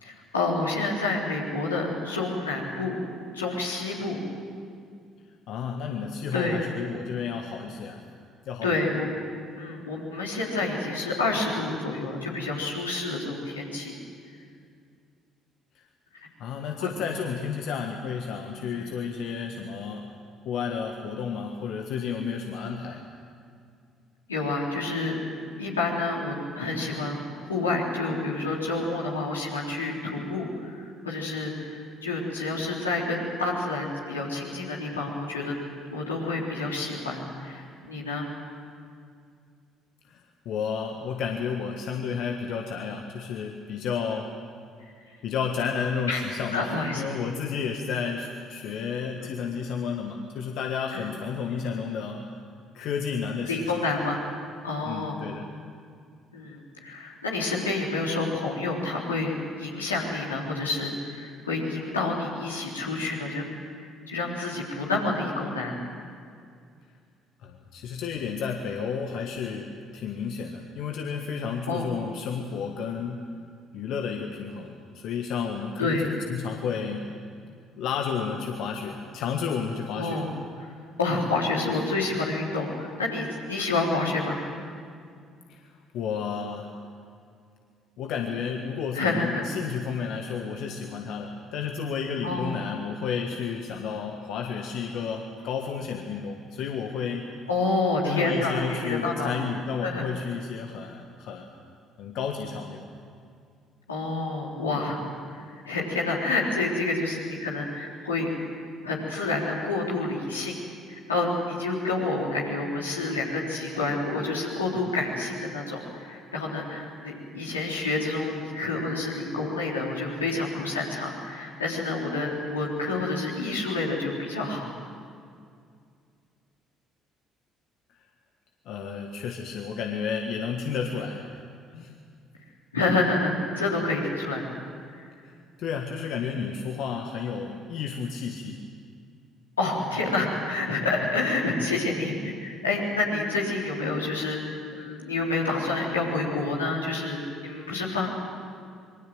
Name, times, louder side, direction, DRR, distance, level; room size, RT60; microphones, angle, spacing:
voice 1, 0.0-3.0 3.3-4.2 6.3-6.6 8.6-9.1 9.6-13.9 16.8-16.9 18.7-18.9 24.3-25.2 25.6-35.5 35.9-38.3 45.1-45.2 46.1-46.2 46.5-47.0 49.2-49.3 50.9-51.1 53.4-54.3 54.6-55.2 56.3-63.4 63.8-65.7 71.7-71.9 75.8-76.1 79.9-80.3 81.0-84.4 88.9-89.4 92.2-92.6 97.5-99.3 99.8-100.1 103.9-105.0 105.3-108.3 108.8-110.6 110.9-124.7 132.7-134.4 134.9-135.1 139.6-148.1, left 3 dB, 85° left, -3 dB, 3.7 m, -28 dB
voice 2, 5.5-8.0 8.4-8.8 15.7-15.8 16.4-20.1 20.4-23.0 40.1-44.3 45.2-52.3 52.7-53.7 54.8-55.5 67.4-73.3 73.7-77.1 77.8-80.3 85.5-86.7 88.0-97.3 98.0-101.5 102.0-103.0 128.6-131.4 131.7-132.0 135.2-138.7, left 6 dB, 60° left, 3 dB, 1.7 m, -32 dB
26.0 x 23.0 x 7.9 m, 2.3 s
figure-of-eight pair, 50°, 0 cm